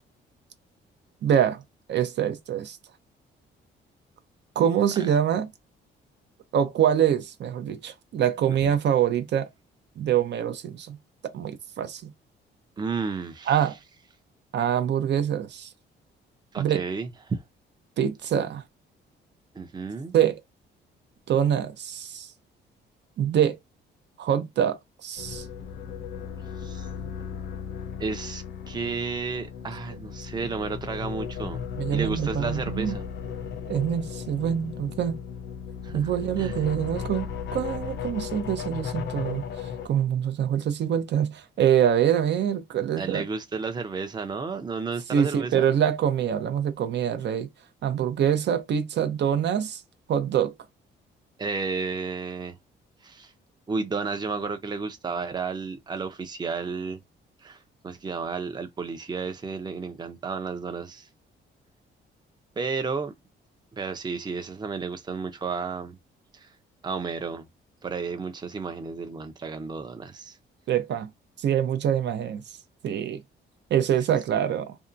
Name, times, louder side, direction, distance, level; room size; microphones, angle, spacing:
voice 1, 1.2-1.6 1.9-2.8 4.6-5.5 6.5-9.5 10.0-11.0 11.2-12.1 13.5-13.8 14.5-15.7 16.6-16.8 18.0-18.6 20.1-20.4 21.3-22.3 23.2-23.6 24.2-25.5 31.8-33.0 33.7-35.2 35.9-37.3 37.5-43.2 45.1-47.5 47.8-49.8 50.1-50.5 70.7-71.1 71.4-72.4 72.8-73.2 73.7-74.7, right 9 dB, 60° right, 0.6 m, -25 dB
voice 2, 12.8-13.6 16.5-17.4 19.5-20.1 26.6-26.9 28.0-31.6 31.9-33.1 35.8-36.1 36.4-36.6 43.0-45.7 51.4-52.6 53.0-53.3 53.7-57.0 57.4-61.1 62.6-63.1 63.7-66.0 66.3-66.5 66.8-67.5 67.8-70.4, right 4 dB, 20° right, 0.6 m, -32 dB
moaning monks, 25.2-39.9, left 7 dB, 65° left, 0.5 m, -36 dB
2.7 x 2.2 x 2.5 m
cardioid pair, 90°, 20 cm